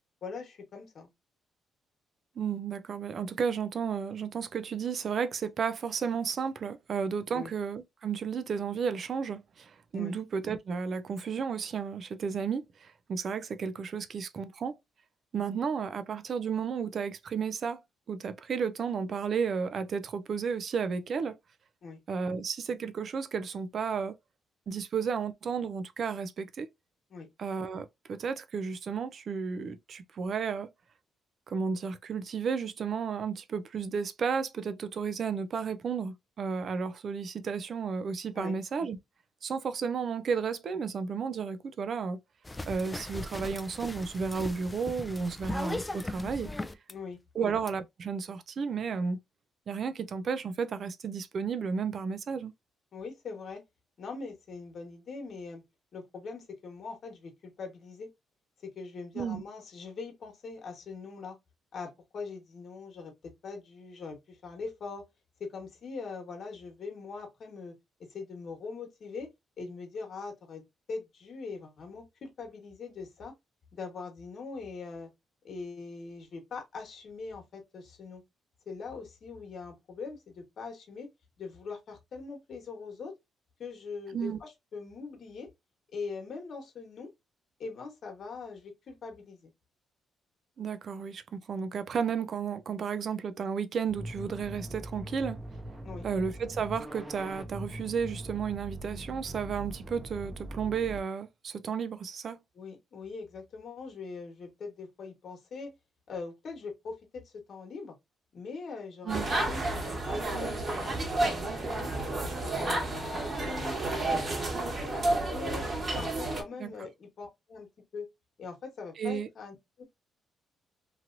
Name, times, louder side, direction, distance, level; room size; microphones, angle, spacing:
voice 1, 0.2-1.1 7.3-7.5 9.9-10.1 21.8-22.0 27.1-27.3 38.3-38.6 46.9-47.5 52.9-53.6 54.0-55.6 55.9-58.1 58.7-61.3 61.7-63.1 63.4-65.0 65.4-67.7 68.1-69.3 69.6-73.3 73.7-75.1 75.4-78.2 78.7-81.1 81.4-83.1 83.6-85.5 85.9-87.1 87.6-89.5 95.8-96.1 102.5-105.7 106.1-107.9 108.3-111.9 112.2-113.7 114.0-115.7 115.9-117.7 117.9-118.1 118.4-119.8, left 4 dB, 55° left, 1.2 m, -42 dB
voice 2, 2.4-14.8 15.3-17.8 18.1-21.4 22.1-24.2 24.7-26.7 27.4-30.7 31.5-39.0 39.4-42.2 42.7-46.5 47.4-49.2 49.7-52.5 59.2-59.4 84.1-84.4 90.6-95.4 96.0-102.4 109.0-109.3 116.6-116.7 119.0-119.3, right 6 dB, 55° right, 0.4 m, -33 dB
sound 1, 42.4-46.9 47.7-47.8, left 2 dB, 15° left, 0.3 m, -38 dB
sound 2, 93.9-101.0, right 1 dB, 10° right, 0.7 m, -41 dB
sound 3, 109.1-116.4, right 2 dB, 35° right, 1.4 m, -31 dB
3.0 x 2.7 x 2.5 m
cardioid pair, 90°, 0 cm